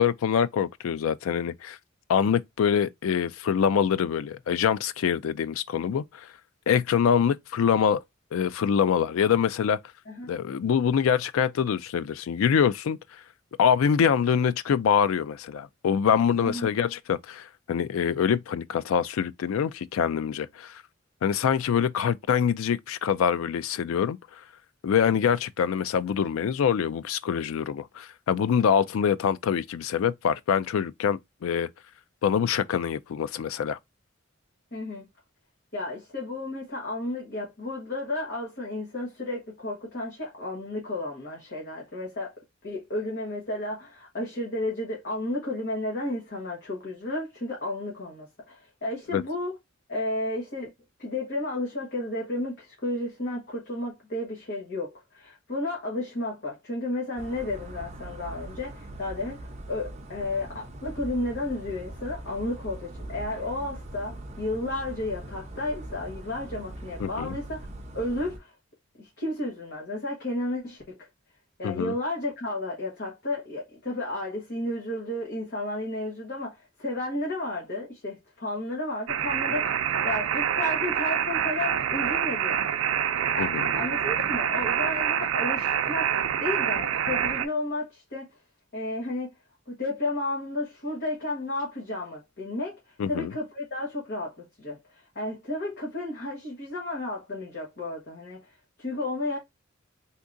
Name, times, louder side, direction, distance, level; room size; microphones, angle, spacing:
voice 1, 0.0-1.8 2.1-6.3 6.7-8.0 8.3-9.8 10.3-13.0 13.6-20.8 21.2-24.2 24.8-31.7 32.2-33.8 49.1-49.2 67.0-67.4 71.6-71.9 83.4-83.7 93.0-93.3, left 7 dB, 80° left, 0.3 m, -25 dB
voice 2, 16.4-16.7 34.7-35.1 35.7-42.3 42.6-49.6 49.9-50.7 51.0-67.7 67.9-68.5 69.0-71.1 71.6-82.6 83.0-88.3 88.7-89.3 89.7-99.4, left 2 dB, 55° left, 1.2 m, -32 dB
sound 1, 57.2-68.4, right 1 dB, 35° right, 0.7 m, -41 dB
sound 2, 79.1-87.5, right 9 dB, 85° right, 0.4 m, -26 dB
3.6 x 2.7 x 2.5 m
head